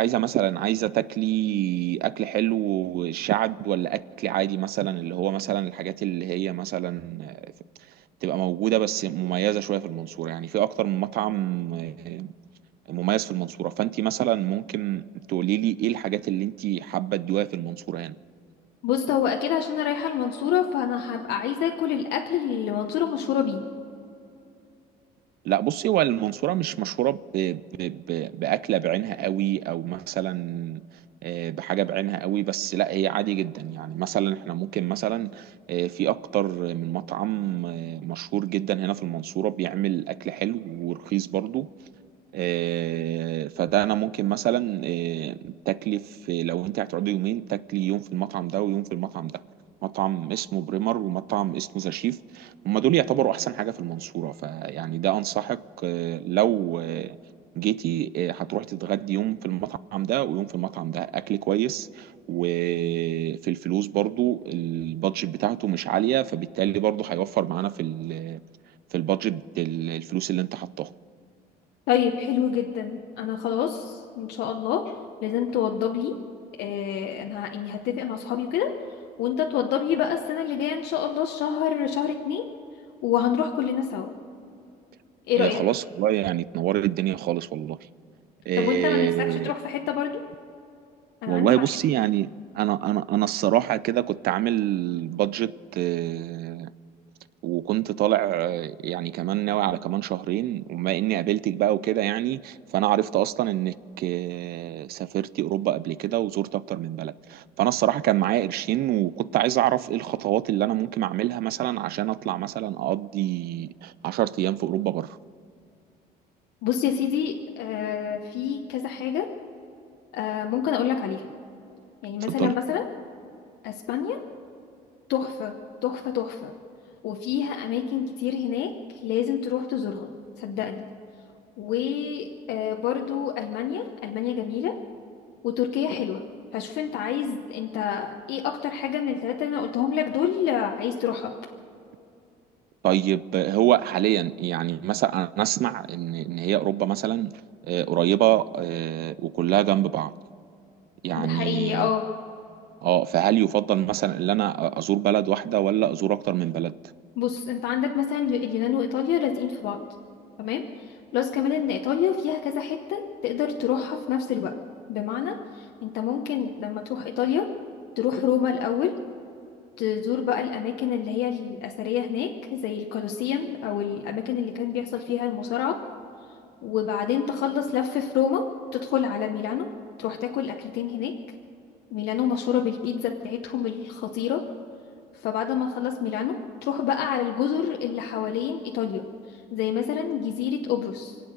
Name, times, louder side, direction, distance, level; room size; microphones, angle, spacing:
voice 1, 0.0-7.4 8.2-12.3 12.9-18.2 25.5-30.8 31.2-41.7 42.3-49.4 49.8-57.2 57.6-68.4 68.9-70.9 85.4-87.8 88.5-89.5 91.3-92.3 92.5-96.7 97.4-115.1 122.3-122.5 142.8-147.3 147.6-150.1 151.0-151.9 152.8-156.7, right 14 dB, 65° right, 0.4 m, -26 dB
voice 2, 18.8-23.6 71.9-74.9 75.2-76.1 76.6-78.7 79.2-82.5 83.0-84.1 85.3-85.6 88.6-90.2 91.2-91.7 116.6-119.3 120.1-121.3 122.0-122.9 123.6-124.2 125.1-125.5 125.8-126.5 127.0-130.1 130.4-130.9 131.6-134.7 135.4-136.2 136.5-141.3 151.2-152.0 157.2-159.8 160.4-164.5 164.9-167.5 168.0-168.9 169.8-175.7 176.6-178.4 178.7-179.7 180.0-181.1 181.9-184.4 185.1-191.2, left 9 dB, 80° left, 0.9 m, -27 dB
25.0 x 8.5 x 6.5 m
cardioid pair, 110°, 17 cm